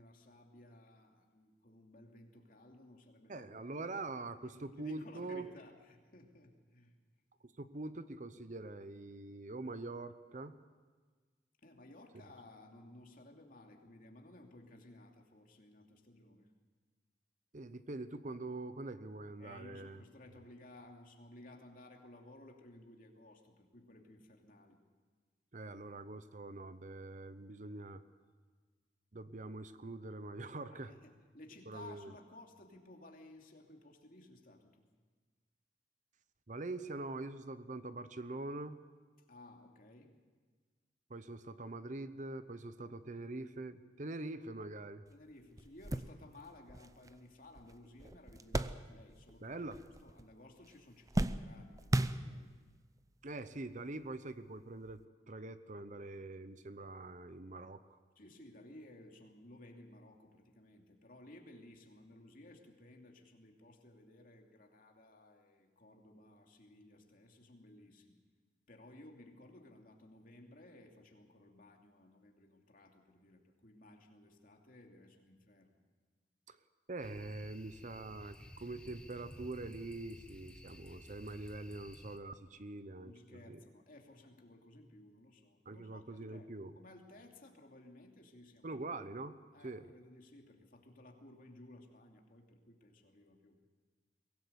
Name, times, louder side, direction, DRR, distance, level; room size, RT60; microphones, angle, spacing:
voice 1, 0.0-3.7 4.4-6.9 11.6-16.5 19.4-24.8 30.6-34.9 39.3-40.2 45.1-49.6 50.0-52.5 58.1-68.2 68.7-75.8 83.0-88.8 89.5-93.6, left 1 dB, 50° left, 2 dB, 2.7 m, -57 dB
voice 2, 3.3-5.5 7.4-10.6 17.5-20.0 25.5-28.0 29.1-30.9 31.7-32.1 36.5-38.8 41.1-45.0 49.4-49.8 53.2-55.0 55.3-58.0 76.5-76.6 76.9-83.6 85.7-86.7 88.6-89.3 89.6-89.9, right 2 dB, 45° right, 12 dB, 0.8 m, -44 dB
sound 1, 45.1-45.2 45.6-49.4 49.6-50.3 50.6-52.7 53.5-53.6 54.9-55.0, right 1 dB, 20° right, 0.6 m, -37 dB
sound 2, 77.0-82.2, left 1 dB, 5° left, 1.2 m, -54 dB
23.0 x 17.5 x 8.1 m, 1.4 s
head